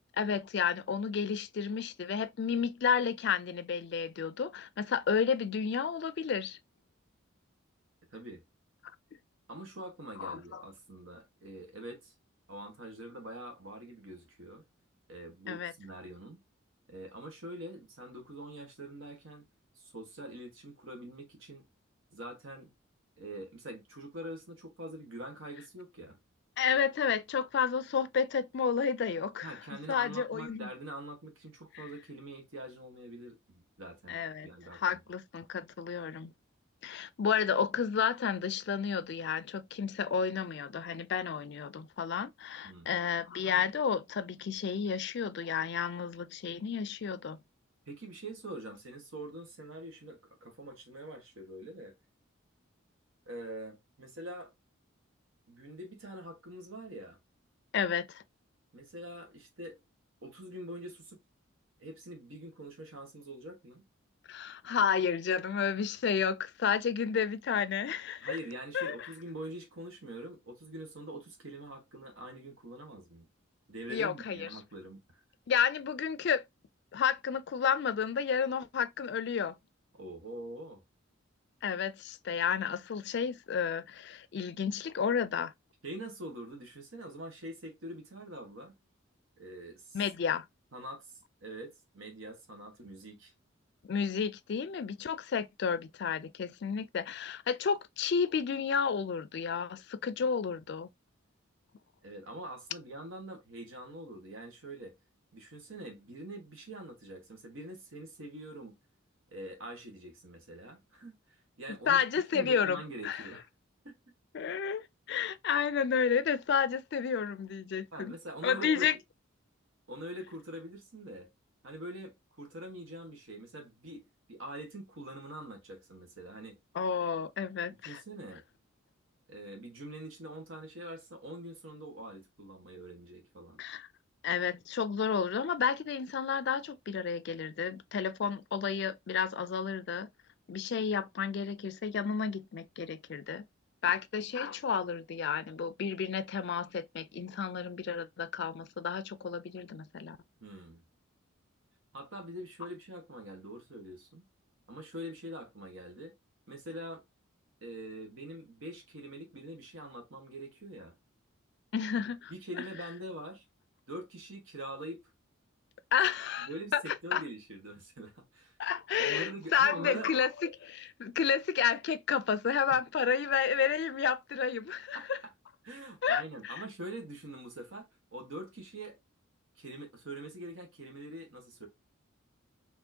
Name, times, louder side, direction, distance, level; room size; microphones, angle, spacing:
voice 1, 0.2-6.6 10.2-10.6 15.5-15.7 26.6-29.6 29.9-30.7 31.7-31.8 34.1-36.3 36.8-47.4 57.7-58.2 64.3-68.4 68.7-69.1 73.9-74.5 75.5-76.4 76.9-79.6 81.6-85.5 89.9-90.5 93.9-100.9 111.9-113.3 114.3-118.1 118.4-119.0 126.7-128.0 133.6-133.9 134.2-140.1 140.5-143.4 143.8-150.2 161.7-162.6 165.9-167.2 168.6-175.2 176.0-176.5, left 7 dB, 55° left, 0.4 m, -31 dB
voice 2, 8.1-8.4 9.5-12.1 12.5-14.6 15.1-16.4 16.9-19.4 19.8-21.6 22.1-22.7 23.2-26.2 29.4-35.0 42.6-43.0 47.9-51.9 53.3-54.5 55.5-57.2 58.7-59.8 60.2-61.2 61.8-63.8 68.2-73.3 73.7-75.0 80.0-80.8 85.8-88.8 89.4-90.0 90.7-93.3 102.0-104.9 105.3-108.8 109.3-112.1 112.3-113.5 113.8-113.9 117.9-118.9 119.9-121.3 121.6-124.0 124.3-126.6 127.7-128.4 129.3-133.6 150.4-150.8 151.9-154.3 154.7-156.1 156.5-157.0 157.6-160.9 162.3-163.4 163.9-165.0 166.4-168.6 169.0-170.1 174.9-175.1 175.6-179.0 179.5-181.7, right 1 dB, 80° right, 1.3 m, -44 dB
4.3 x 2.9 x 2.7 m
head